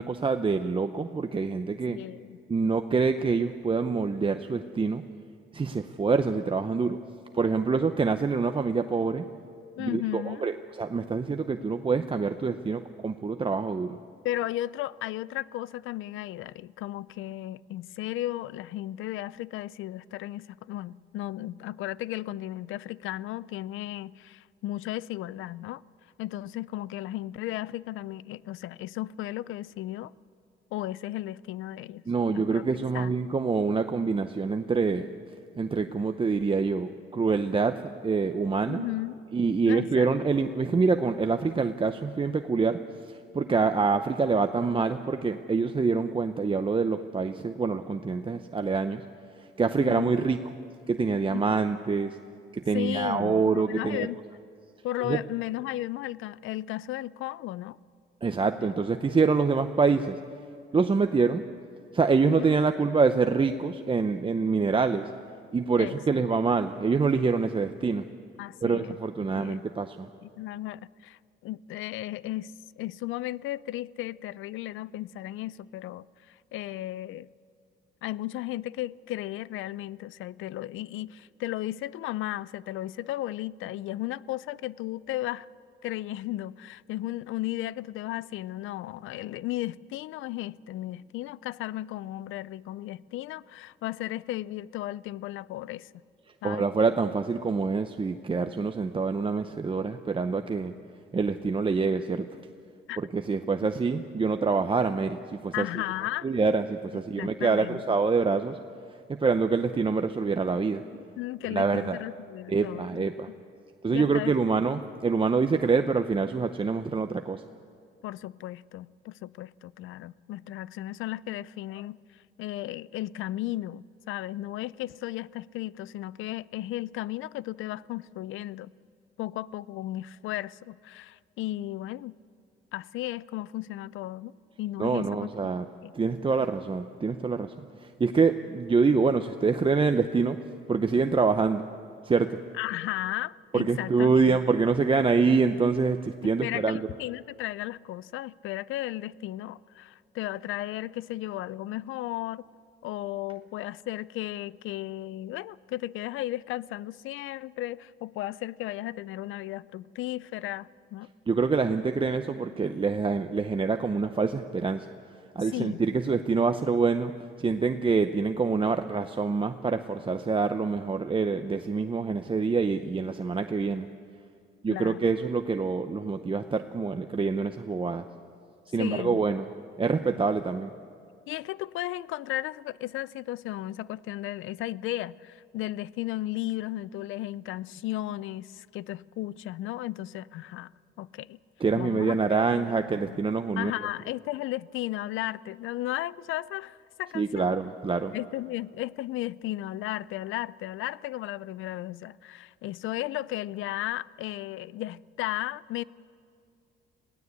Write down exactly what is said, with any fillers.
cosa de locos porque hay gente que Sí. no cree que ellos puedan moldear su destino si se esfuerzan, si trabajan duro. Por ejemplo, esos que nacen en una familia pobre, yo digo, Ujú. hombre, o sea, me estás diciendo que tú no puedes cambiar tu destino con con puro trabajo duro. Pero hay otro, hay otra cosa también ahí, David, como que en serio la gente de África decidió estar en esas, co- bueno, no, acuérdate que el continente africano tiene mucha desigualdad, ¿no? Entonces como que la gente de África también, eh, o sea, eso fue lo que decidió o ese es el destino de ellos. No, yo Ponte creo a que eso es más pensar. bien como una combinación entre, entre ¿cómo te diría yo? Crueldad eh, Ujú. humana y, y ellos tuvieron, Exacto. el, es que mira, con el África el caso es bien peculiar porque a, a África le va tan mal es porque ellos se dieron cuenta, y hablo de los países, bueno, los continentes aledaños, que África era muy rico, que tenía diamantes, que tenía Sí, por lo oro, que menos ahí tenía vemos, cosas. por lo ve- Entonces, menos ahí vemos el, ca- el caso del Congo, ¿no? exacto, entonces ¿qué hicieron los demás países? Los sometieron, o sea, ellos no tenían la culpa de ser ricos en, en minerales y por eso es que les va Exacto. mal, ellos no eligieron ese destino, pero Así es. Sí. desafortunadamente pasó. No, no, eh, Es, es sumamente triste, terrible, ¿no? Pensar en eso, pero eh, hay mucha gente que cree realmente, o sea, y te lo, y, y te lo dice tu mamá, o sea, te lo dice tu abuelita, y es una cosa que tú te vas creyendo, es un- una idea que tú te vas haciendo. No, el- mi destino es este, mi destino es casarme con un hombre rico, mi destino va a ser este vivir todo el tiempo en la pobreza, ¿sabes? Ojalá fuera tan fácil como eso y quedarse uno sentado en una mecedora esperando a que el destino le llegue, ¿cierto? Porque si fuese así, yo no trabajara, Mary. Si fuese así, yo no Ajá, estudiara. Si fuese así, yo me quedara exactamente. cruzado de brazos esperando que el destino me resolviera la vida. Mm, Que Es el la destino te verdad. resolviera todo. Epa, epa. Entonces Ya yo creo que el sabes, humano, el humano dice creer, pero al final sus acciones muestran otra cosa. por supuesto, por supuesto, claro. Nuestras acciones son las que definen eh, el camino, ¿sabes? No es que eso ya está escrito, sino que es el camino que tú te vas construyendo poco a poco, con esfuerzo. Y bueno, así es como funciona todo, ¿no? Y no es No, esa no, o cuestión. sea, tienes toda la razón, tienes toda la razón. Y es que yo digo, bueno, si ustedes creen en el destino, ¿por qué siguen trabajando? ¿Cierto? Ajá, Porque estudian, exactamente. porque no se quedan ahí entonces existiendo Espera que el esperando. destino te traiga las cosas, espera que el destino te va a traer, qué sé yo, algo mejor, o puede hacer que, que, bueno, que te quedes ahí descansando siempre, o puede hacer que vayas a tener una vida fructífera, ¿no? Yo creo que la gente cree en eso porque les, les genera como una falsa esperanza. Al Sí, sentir que su destino va a ser bueno, sienten que tienen como una razón más para esforzarse a dar lo mejor eh, de sí mismos en ese día y, y en la semana que viene. Yo creo que claro. eso es lo que lo- los motiva a estar como en- creyendo en esas bobadas. Sin embargo, Sí. bueno, es respetable también. Y es que tú puedes encontrar esa, esa situación, esa cuestión de esa idea del destino en libros, donde tú lees en canciones que tú escuchas, ¿no? Entonces, ajá, ok, Que eras mi vamos media a creer. naranja, que el destino nos unió, algo Ajá, así. este es el destino, hablarte. ¿No, no has escuchado esa, esa Sí, canción? claro, claro. Este es mi, este es mi destino, hablarte, hablarte, hablarte como la primera vez. O sea, eso es lo que él ya, eh, ya está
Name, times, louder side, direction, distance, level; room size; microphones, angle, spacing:
voice 1, 0.0-2.0 2.5-5.0 5.5-7.0 7.3-9.3 9.8-14.0 32.1-35.1 35.6-38.9 39.3-42.8 43.1-49.0 49.6-50.4 50.9-52.2 52.5-54.1 55.0-55.2 58.2-60.2 60.7-61.4 61.9-65.1 65.5-68.1 68.6-70.1 96.4-100.7 101.1-102.3 103.0-105.8 106.2-108.6 109.1-110.8 111.5-112.0 112.5-113.3 113.8-117.4 134.8-135.7 135.9-137.5 137.8-140.4 140.7-141.7 142.0-142.4 143.5-146.8 161.3-164.9 165.4-167.1 167.4-173.9 174.6-178.1 178.7-179.5 179.8-180.7 191.6-193.7 197.1-198.2, right 4 dB, 25° right, 0.7 m, -26 dB
voice 2, 1.9-2.4 9.8-10.5 14.2-25.8 26.2-30.1 30.7-32.0 32.3-32.6 32.9-33.1 38.7-39.2 39.7-40.1 49.8-50.1 51.3-51.5 52.7-54.2 54.8-57.8 58.6-58.7 62.4-62.5 65.8-66.2 68.4-69.0 69.3-69.6 70.2-72.5 72.8-77.3 78.0-85.5 85.8-95.9 96.4-96.7 102.9-103.0 105.5-106.3 107.2-107.8 111.2-113.0 113.9-114.3 118.0-122.0 122.4-128.7 129.2-132.2 132.7-134.3 134.6-135.5 135.8-135.9 142.5-144.4 146.4-152.5 152.8-161.1 165.4-165.8 174.7-175.1 178.8-179.2 181.3-190.7 191.0-191.4 191.7-192.7 192.9-193.2 193.6-197.6 198.1-205.8, left 15 dB, 85° left, 0.4 m, -35 dB
21.5 x 16.5 x 8.3 m
cardioid pair, 90°, 20 cm